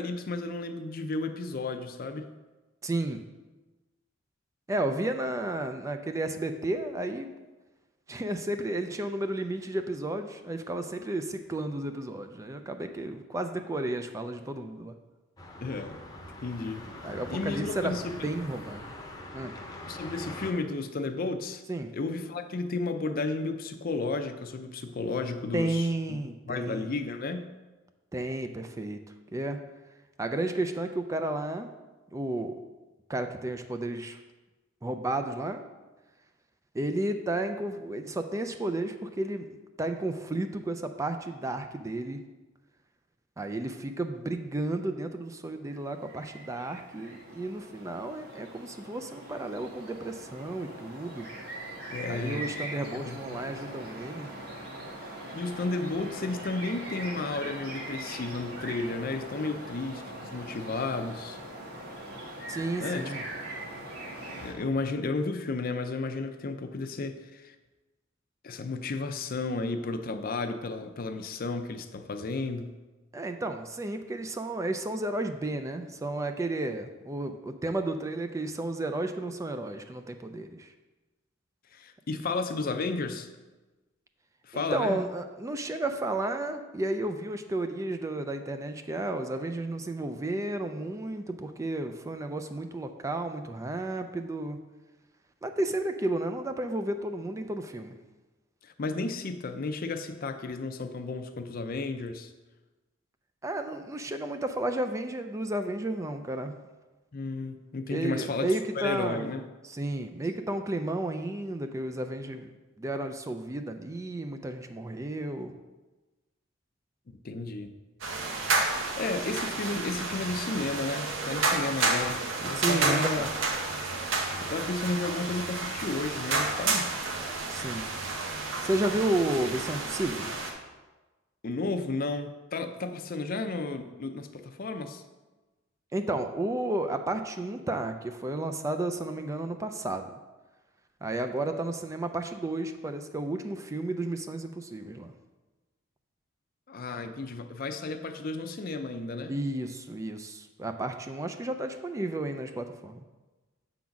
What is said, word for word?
mas eu não lembro de ver o episódio, sabe? Sim. É, eu via na, naquele S B T, aí tinha sempre, ele tinha um número limite de episódios, aí ficava sempre ciclando os episódios. Aí eu acabei que eu quase decorei as falas de todo mundo lá. É, entendi. Aí o Apocalipse era bem romano. Hum. Sobre esse filme dos Thunderbolts, Sim. eu ouvi falar que ele tem uma abordagem meio psicológica, sobre o psicológico dos tem, pais tem. da Liga, né? Tem, perfeito. É. A grande questão é que o cara lá, o cara que tem os poderes roubados lá, ele, tá em, ele só tem esses poderes porque ele tá em conflito com essa parte dark dele. Aí ele fica brigando dentro do sonho dele lá com a parte dark e no final é, é como se fosse um paralelo com depressão e tudo. É. Aí os Thunderbolts vão lá e ajudam ele. E os Thunderbolts, eles também têm uma aura meio depressiva no trailer, né? Eles estão meio tristes, desmotivados. Sim, é, sim. Tipo, eu, imagino, eu não vi o filme, né? Mas eu imagino que tem um pouco desse, dessa motivação aí pelo trabalho, pela, pela missão que eles estão fazendo. É, então, sim, porque eles são, eles são os heróis B, né? São aquele... O, o tema do trailer é que eles são os heróis que não são heróis, que não têm poderes. E fala-se dos Avengers? Fala, então, né? Não chega a falar, e aí eu vi as teorias do, da internet que ah, os Avengers não se envolveram muito, porque foi um negócio muito local, muito rápido. Mas tem sempre aquilo, né? Não dá pra envolver todo mundo em todo filme. Mas nem cita, nem chega a citar que eles não são tão bons quanto os Avengers. Ah, não, não chega muito a falar de Avengers, dos Avengers não, cara. Hum, entendi, e, mas fala de super-herói, tá, né? Sim, meio que tá um climão ainda, que os Avengers deram a dissolvida ali, muita gente morreu. Entendi. É, esse filme, esse filme é do cinema, né? É do cinema agora. Sim, é. Eu tava pensando em alguma coisa pra assistir hoje, né? Tá? Sim. Você já viu o Missão Impossível? O novo? Não. Tá, tá passando já no, no, nas plataformas? Então, o, a parte um tá, que foi lançada, se eu não me engano, ano passado. Aí agora tá no cinema a parte dois, que parece que é o último filme dos Missões Impossíveis lá. Ah, entendi. Vai sair a parte dois no cinema ainda, né? Isso, isso. A parte um acho que já tá disponível aí nas plataformas.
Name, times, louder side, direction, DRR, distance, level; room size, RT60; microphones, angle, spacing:
voice 1, 0.0-2.3 15.6-16.0 16.4-16.8 17.3-18.4 19.9-21.6 21.9-26.2 26.5-27.4 51.9-52.4 52.9-53.6 55.0-61.4 62.8-63.1 64.3-67.5 68.4-72.7 81.7-83.3 84.4-85.0 98.6-102.3 107.1-109.5 117.2-117.7 119.0-123.3 124.4-126.9 131.4-135.0 146.7-149.3, left 3 dB, 50° left, 8 dB, 0.5 m, -33 dB
voice 2, 2.8-3.2 4.7-7.3 8.1-15.0 17.0-18.9 19.3-19.5 21.7-21.9 25.5-26.9 28.1-29.0 29.3-29.6 30.2-31.7 32.1-32.6 33.1-34.2 34.8-35.6 36.7-39.5 39.8-42.2 43.4-51.3 52.1-54.3 62.5-63.2 73.1-80.7 84.5-94.6 95.4-98.0 103.4-106.5 107.9-109.2 109.6-112.5 112.8-115.5 122.6-123.3 127.5-127.9 128.6-130.3 135.9-140.2 141.0-145.1 149.3-153.0, right 2 dB, 15° right, 7 dB, 0.4 m, -32 dB
sound 1, 15.4-20.5, left 1 dB, 20° left, 0.8 m, -43 dB
sound 2, 45.7-64.5, right 1 dB, 55° right, 1.6 m, -41 dB
sound 3, 118.0-130.5, right 3 dB, 90° right, 1.0 m, -30 dB
7.2 x 3.9 x 5.8 m, 1.2 s
head